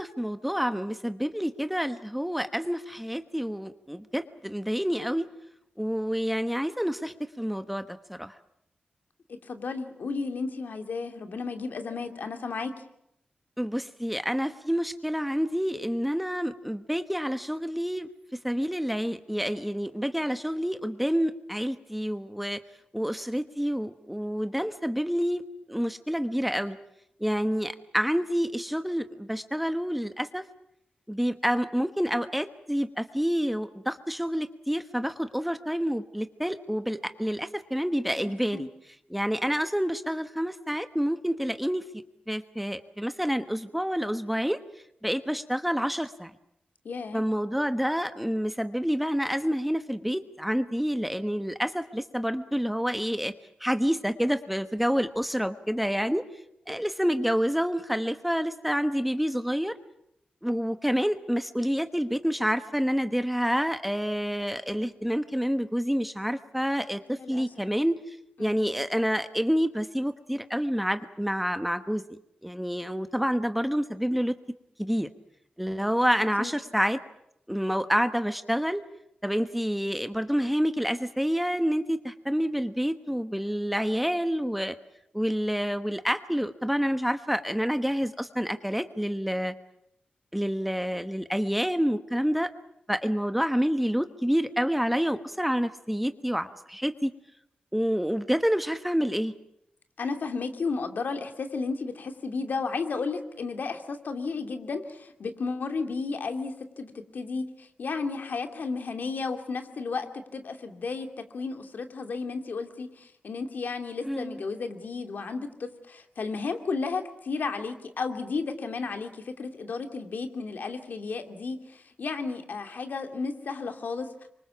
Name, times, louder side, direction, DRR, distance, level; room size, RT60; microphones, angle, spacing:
voice 1, 0.0-5.3 5.8-8.3 13.6-18.1 18.4-22.6 22.9-25.4 25.7-26.8 27.2-30.4 31.1-38.7 39.1-41.8 42.3-44.6 45.0-46.3 47.1-53.3 53.6-56.2 56.7-59.8 60.4-74.3 74.8-75.1 75.6-77.0 77.5-78.8 79.2-84.7 85.1-89.5 90.3-92.5 92.9-97.1 97.7-99.3 114.0-114.4, equal, 5° right, 10 dB, 1.2 m, -28 dB
voice 2, 9.4-12.8 38.3-38.7 46.8-47.2 67.1-67.5 68.4-68.7 76.4-76.5 100.0-110.1 110.3-124.1, left 4 dB, 75° left, 6 dB, 2.5 m, -33 dB
27.0 x 24.5 x 7.1 m, 0.78 s
wide cardioid pair, 80°, 3 cm